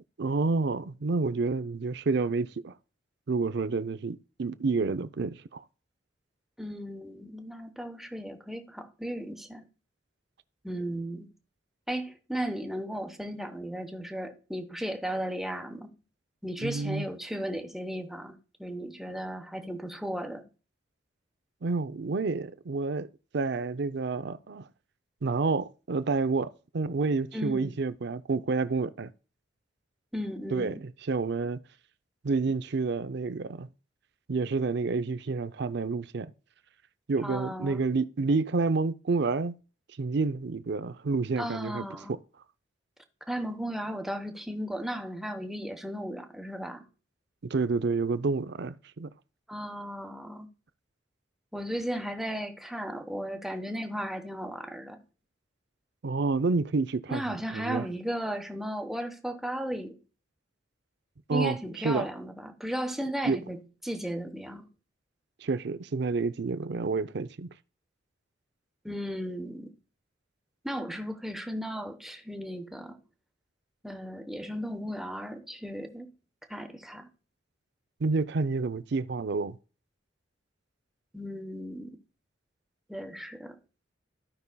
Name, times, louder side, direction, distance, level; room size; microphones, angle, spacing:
voice 1, 0.2-2.7 3.3-5.6 16.6-17.1 21.6-23.1 23.3-24.6 25.2-29.1 30.5-31.6 32.2-33.7 34.3-36.3 37.1-39.5 40.0-41.8 47.4-49.1 56.0-57.8 61.3-61.6 61.8-62.1 63.2-63.4 65.4-67.5 78.0-79.6, right 4 dB, 60° right, 0.5 m, -29 dB
voice 2, 6.6-9.7 10.6-11.3 11.9-15.9 16.4-20.5 27.3-27.7 30.1-30.8 37.2-37.8 41.4-42.1 43.3-46.9 49.5-50.5 51.5-55.0 57.1-60.0 61.3-64.7 68.8-69.7 70.6-73.0 73.8-76.1 76.5-77.1 81.1-82.0 82.9-83.6, equal, ahead, 0.9 m, -35 dB
15.0 x 5.4 x 2.2 m
head